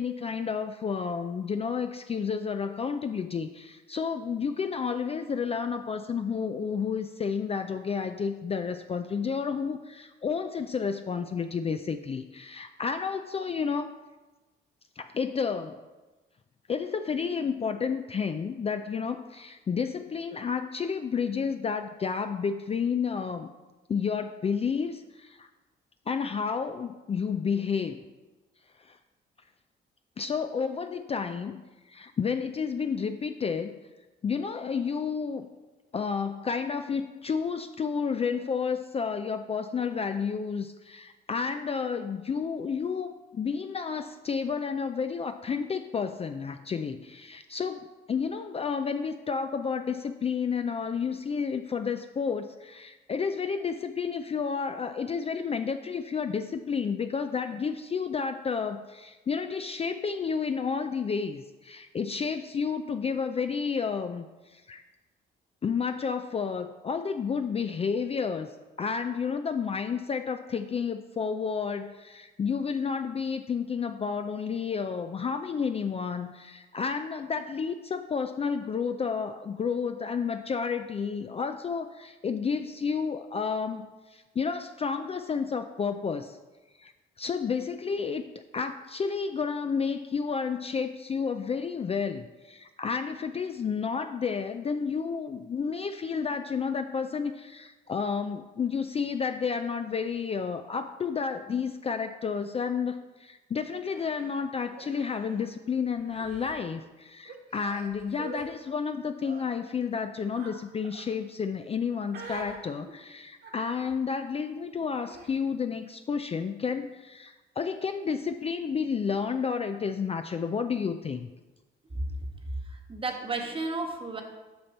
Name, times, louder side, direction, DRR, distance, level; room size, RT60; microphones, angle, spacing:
voice 1, 0.0-13.9 15.0-15.8 16.7-23.5 23.9-25.5 26.1-28.0 28.8-29.0 30.2-31.6 31.9-33.8 34.2-35.5 35.9-64.8 65.6-68.5 68.8-86.4 86.8-86.9 87.2-88.3 88.5-121.3, left 6 dB, 30° left, 8 dB, 0.4 m, -31 dB
Human voice, 103.9-105.7 106.0-106.6 107.3-108.5 109.2-109.5 110.3-110.5 110.8-111.1 112.1-112.6 113.4-114.0 115.0-115.3, right 4 dB, 55° right, 1.5 m, -46 dB
voice 2, 122.7-124.2, right 3 dB, 25° right, 3 dB, 1.2 m, -33 dB
8.6 x 5.7 x 4.2 m, 1.2 s
cardioid pair, 90°, 20 cm